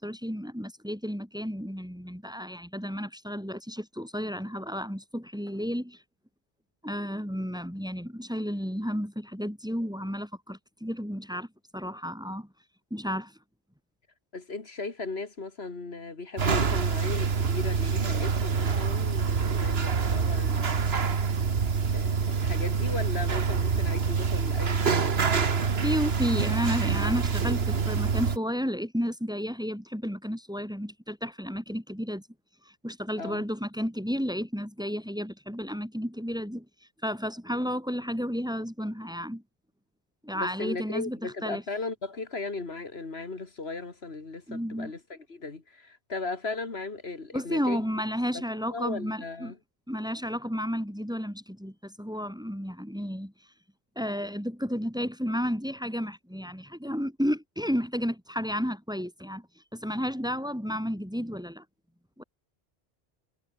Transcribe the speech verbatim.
اختار اشيل مسؤوليه المكان من من بقى، يعني بدل ما انا بشتغل دلوقتي شيفت قصير انا هبقى بقى من الصبح لليل يعني شايله الهم في الحاجات دي وعماله افكر كتير ومش عارفه بصراحه اه مش عارفه. بس انت شايفة الناس مثلا بيحبوا مثلا العيلة الكبيرة اللي ليها اسم مثلا الحاجات دي، ولا مثلا ممكن عايزين مثلا لأي في وفي يعني انا يعني انا اشتغلت في مكان صغير لقيت ناس جايه هي بتحب المكان الصغير، هي مش بترتاح في الاماكن الكبيره دي، واشتغلت اه برضو في مكان كبير لقيت ناس جايه هي بتحب الاماكن الكبيره دي. ف- فسبحان الله كل حاجه وليها زبونها يعني، بس عقليه الناس النتائج بتبقى بتختلف. فعلا دقيقة، يعني المعا- المعامل الصغيرة مثلا اللي لسه بتبقى مم. لسه جديدة دي بتبقى فعلا معام... ال- بصي هو النتائج ملهاش دقيقة علاقه بم... ولا؟ ملهاش علاقه بمعمل جديد ولا مش جديد، بس هو م- يعني آه، دقة النتائج في المعمل دي حاجة مح... يعني حاجة محتاجة انك تتحري عنها كويس يعني، بس ملهاش دعوة بمعمل جديد ولا لا.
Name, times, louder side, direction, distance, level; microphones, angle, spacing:
voice 1, 0.0-6.0 6.8-11.5 11.7-12.5 12.9-13.3 25.8-32.2 32.8-36.7 37.0-39.4 40.2-41.6 44.5-44.9 47.3-49.5 49.9-53.3 54.0-59.5 59.7-61.6 62.2-62.3, equal, 5° right, 3.4 m, -32 dB
voice 2, 14.3-21.1 21.9-25.5 33.2-33.4 40.3-47.8 48.3-48.4 48.7-49.6, left 3 dB, 80° left, 2.7 m, -37 dB
sound 1, 16.4-28.4, right 5 dB, 75° right, 1.7 m, -26 dB
omnidirectional pair, 1.0 m